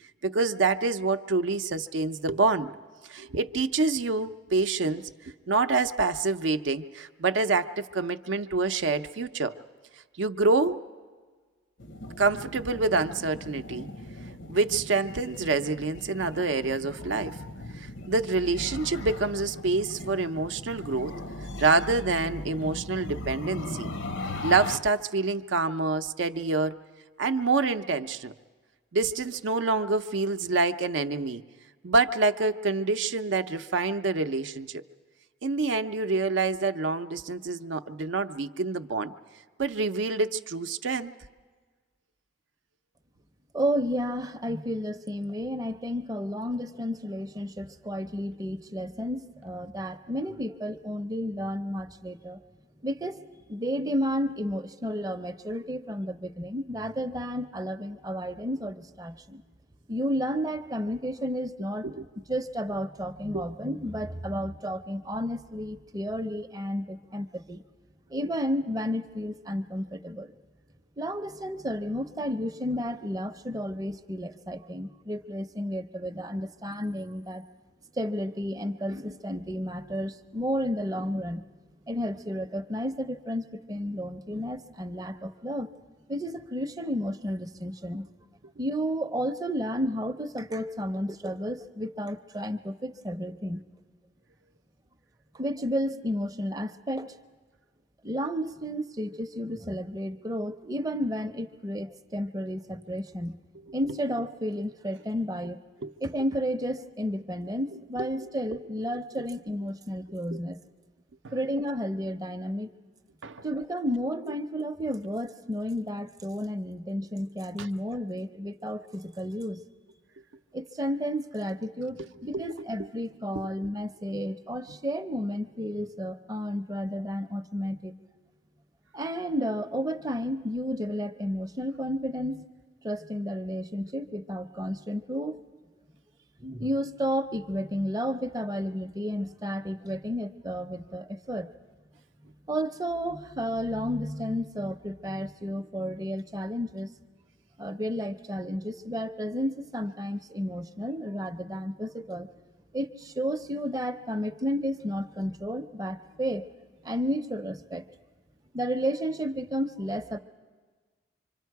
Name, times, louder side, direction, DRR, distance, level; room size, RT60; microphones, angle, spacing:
voice 1, 0.2-2.7 3.1-5.1 5.5-9.5 10.2-10.8 12.2-13.9 14.5-17.4 17.8-21.1 21.6-23.9 24.4-26.8 27.2-28.3 28.9-31.4 31.8-34.8 35.4-39.1 39.6-41.1 61.8-62.0 63.3-63.5 105.8-105.9 108.0-108.1 110.3-110.4 111.2-111.3 113.2-113.5 122.3-122.4 123.3-123.4, right 3 dB, 75° right, 10 dB, 0.6 m, -26 dB
sound 1, 11.8-24.8, left 2 dB, 75° left, 0.8 m, -38 dB
voice 2, 43.5-52.4 52.8-53.2 53.5-59.4 59.9-61.9 62.3-67.6 68.1-70.3 71.0-77.4 77.9-81.4 81.9-85.7 86.1-88.1 88.6-93.6 95.3-97.1 98.0-103.4 103.7-105.6 106.0-110.6 111.3-112.7 113.4-119.6 120.5-127.9 128.9-132.5 132.8-135.4 136.4-141.5 142.5-146.9 147.6-152.3 152.7-156.5 156.8-157.8 158.5-160.2, equal, 20° right, 8 dB, 0.6 m, -32 dB
25.5 x 25.5 x 4.6 m, 1.4 s
head